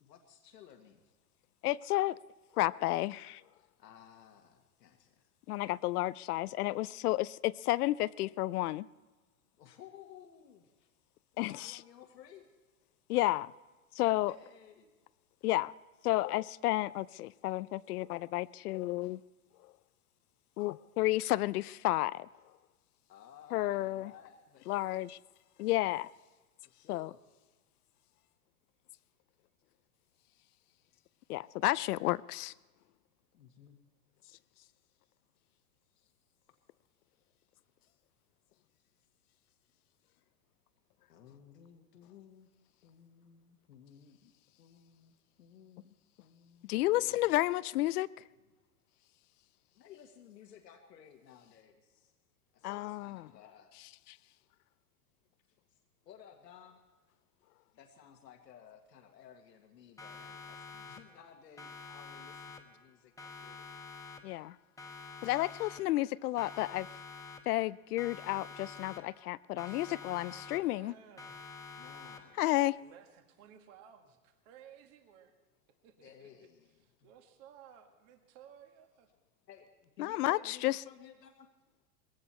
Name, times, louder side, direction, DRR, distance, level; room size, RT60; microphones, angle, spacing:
voice 1, 0.0-1.1 3.6-5.3 9.6-10.9 11.3-12.5 14.0-14.9 23.1-25.1 26.6-27.2 33.3-33.8 36.0-36.1 39.5-39.6 41.1-42.5 42.8-44.3 44.6-45.1 45.4-47.2 49.7-52.1 52.5-53.7 55.7-55.8 56.1-56.8 57.7-63.8 71.8-72.4 76.0-77.1 79.5-81.5, left 9 dB, 85° left, 4 dB, 1.7 m, -57 dB
voice 2, 1.6-2.2 2.5-3.5 5.5-8.9 11.4-11.8 13.1-13.5 13.9-14.4 15.4-15.7 16.0-19.2 19.6-19.7 20.6-22.6 23.5-24.1 24.7-25.2 25.6-26.1 26.9-27.1 31.3-32.5 34.3-34.4 46.6-48.3 52.6-53.3 54.1-54.2 64.2-64.6 65.2-67.0 67.4-70.9 72.4-72.8 80.0-80.8, left 17 dB, 65° left, 19 dB, 0.6 m, -32 dB
Siren, 60.0-61.3 61.6-62.9 63.2-64.5 64.8-66.1 66.4-67.7 68.0-69.3 69.6-70.9 71.2-72.5, left 4 dB, 5° left, 1.0 m, -48 dB
voice 3, 69.7-71.6 72.8-75.3 75.8-76.5 76.8-79.1, right 8 dB, 50° right, 4 dB, 2.0 m, -57 dB
20.5 x 16.0 x 4.3 m, 1.2 s
hypercardioid pair, 125°, 48 cm